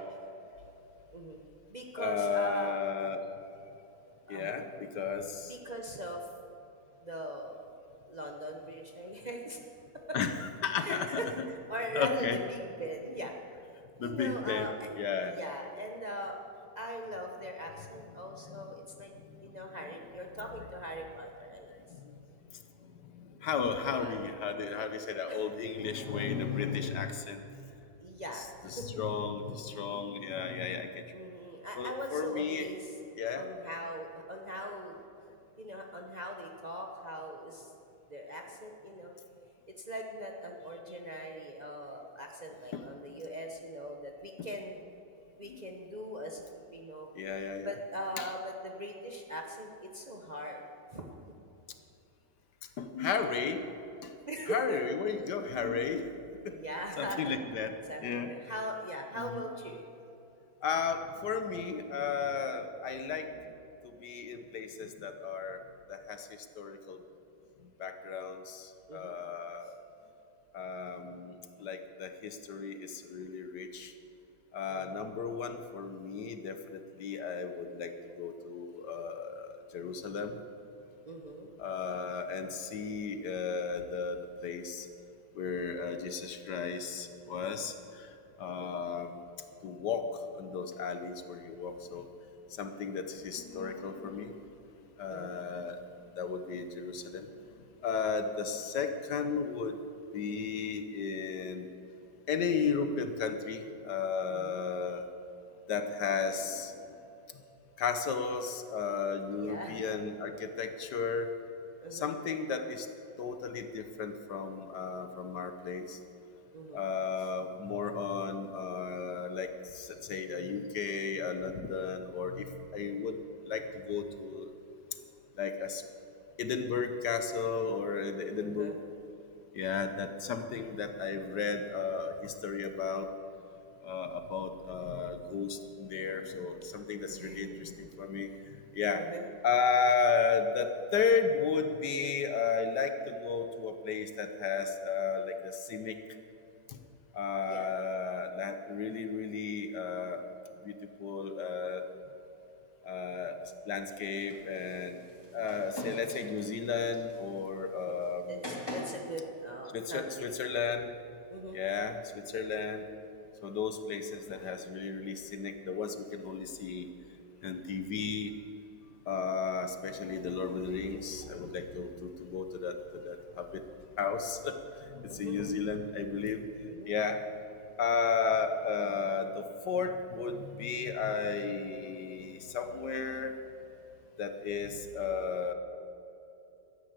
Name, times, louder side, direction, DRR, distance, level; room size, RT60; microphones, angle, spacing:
voice 1, 1.1-1.4 1.7-2.8 4.3-4.6 5.4-6.3 7.0-7.7 8.1-9.6 10.8-13.6 14.0-14.9 15.2-16.4 16.8-19.1 19.4-21.8 23.9-24.1 25.3-25.4 28.0-28.9 31.1-32.9 33.3-35.0 35.6-37.7 38.1-39.1 39.8-44.8 45.4-47.1 47.6-50.6 50.9-51.1 54.3-54.8 56.5-57.3 57.9-59.8 68.9-69.1 69.6-69.7 74.7-75.1 81.0-81.5 88.5-88.7 95.1-95.3 104.3-104.6 109.3-109.8 111.8-112.1 116.5-116.8 128.4-128.8 137.1-137.9 139.0-139.3 147.4-147.7 158.3-160.3 161.3-161.6 175.1-175.6 176.7-176.9, equal, 30° right, 1 dB, 0.9 m, -41 dB
voice 2, 2.0-3.2 4.3-5.5 10.1-11.4 11.9-12.4 14.0-15.4 18.5-18.7 19.1-19.4 21.9-22.1 22.8-27.4 28.3-31.0 31.8-32.7 33.1-33.5 42.7-42.9 44.4-44.5 45.5-45.6 47.1-47.8 48.2-48.3 52.8-53.7 54.0-54.1 54.5-56.1 56.4-56.6 57.0-58.3 59.2-59.5 60.6-63.4 63.8-65.6 65.9-66.3 66.6-67.0 67.6-69.8 70.5-73.9 74.5-80.4 81.6-84.9 85.3-88.1 88.4-89.2 89.6-92.1 92.5-94.4 95.0-95.8 96.1-97.3 97.8-99.8 100.1-101.7 102.3-105.1 105.7-106.7 107.8-111.3 111.9-112.9 113.2-116.0 116.7-123.2 123.5-124.5 125.4-125.8 126.4-128.7 129.5-133.1 133.8-139.0 139.4-146.0 146.7-146.8 147.1-150.2 150.6-151.9 152.8-153.4 153.7-155.0 155.3-158.4 159.7-160.9 161.5-162.9 163.4-166.9 167.4-168.3 169.1-173.6 174.0-177.2 177.8-183.3 184.2-185.5, left 5 dB, 70° left, 8 dB, 1.5 m, -34 dB
sound 1, 154.1-159.1, left 1 dB, 15° left, 2.6 m, -44 dB
13.5 x 9.9 x 8.1 m, 3.0 s
omnidirectional pair, 2.0 m